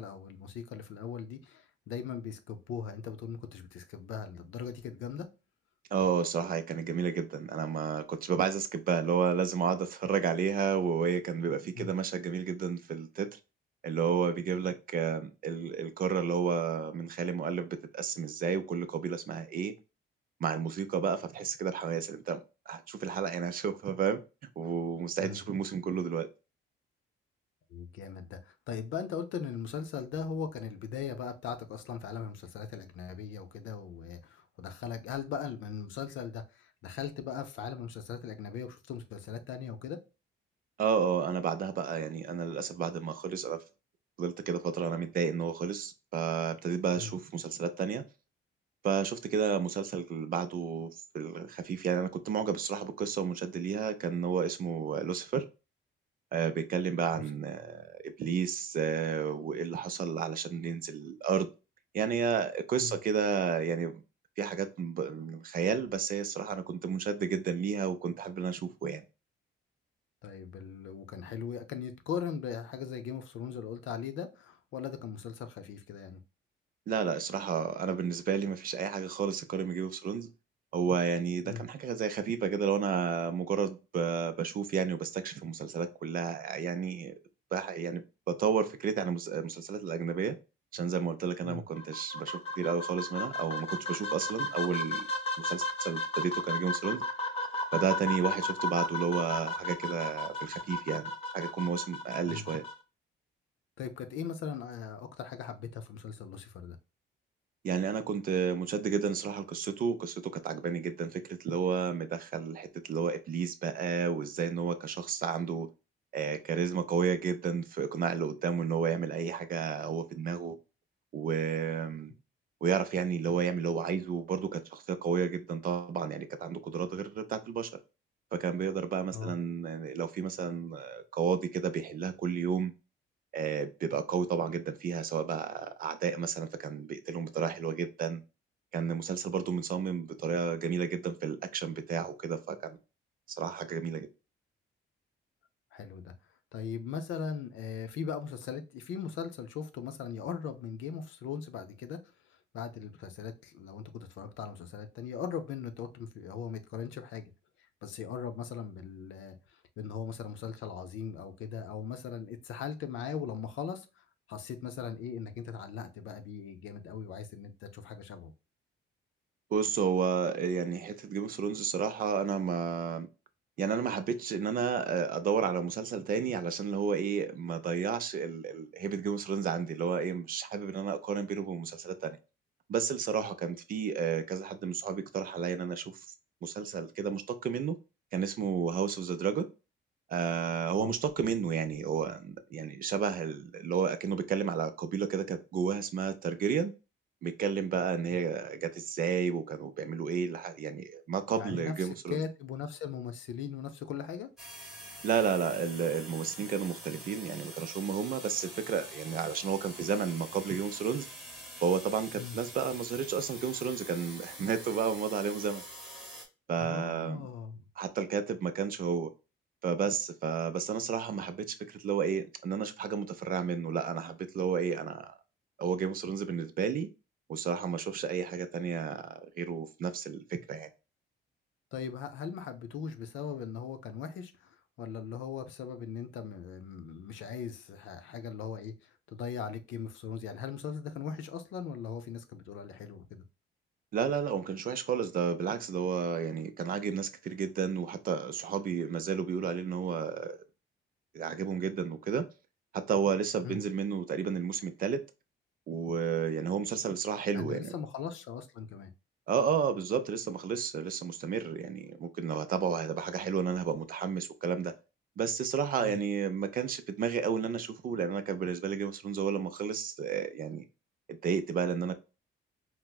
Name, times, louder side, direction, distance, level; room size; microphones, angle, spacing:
voice 1, 0.0-5.3 11.7-11.9 25.2-25.4 27.7-40.0 46.9-47.1 57.1-57.2 62.8-63.0 70.2-76.2 81.4-81.6 91.4-91.6 102.2-102.5 103.8-106.8 129.1-129.3 145.7-146.1 146.5-152.1 152.5-157.3 157.8-168.3 190.8-190.9 201.3-204.3 212.2-212.4 216.6-217.7 231.7-243.2 253.4-253.6 257.3-258.9 265.8-266.0, left 7 dB, 85° left, 0.5 m, -39 dB
voice 2, 5.9-13.3 13.8-19.7 20.4-22.4 22.7-24.2 24.6-26.3 40.8-43.6 44.2-48.0 48.8-55.4 56.3-61.5 61.9-64.0 64.4-69.0 76.9-80.3 80.7-87.1 87.5-90.4 90.7-95.1 95.4-97.0 97.7-102.6 107.6-115.7 116.1-120.6 121.1-122.1 122.6-127.7 128.3-132.7 133.3-138.2 138.7-142.8 143.4-144.1 169.5-173.1 173.6-182.2 182.7-186.0 186.4-187.8 188.1-189.5 190.1-196.7 197.2-202.2 205.0-211.1 211.6-215.6 216.5-217.2 217.8-219.1 219.6-225.2 225.6-226.9 227.3-230.7 243.9-250.4 251.1-252.3 252.7-255.0 255.7-257.7 259.3-264.7 265.2-270.6 271.1-271.9, right 7 dB, 50° right, 0.4 m, -32 dB
sound 1, 91.7-102.7, left 1 dB, 30° left, 0.5 m, -34 dB
sound 2, 204.4-216.2, equal, ahead, 0.9 m, -46 dB
4.4 x 2.0 x 2.2 m
cardioid pair, 140°, 19 cm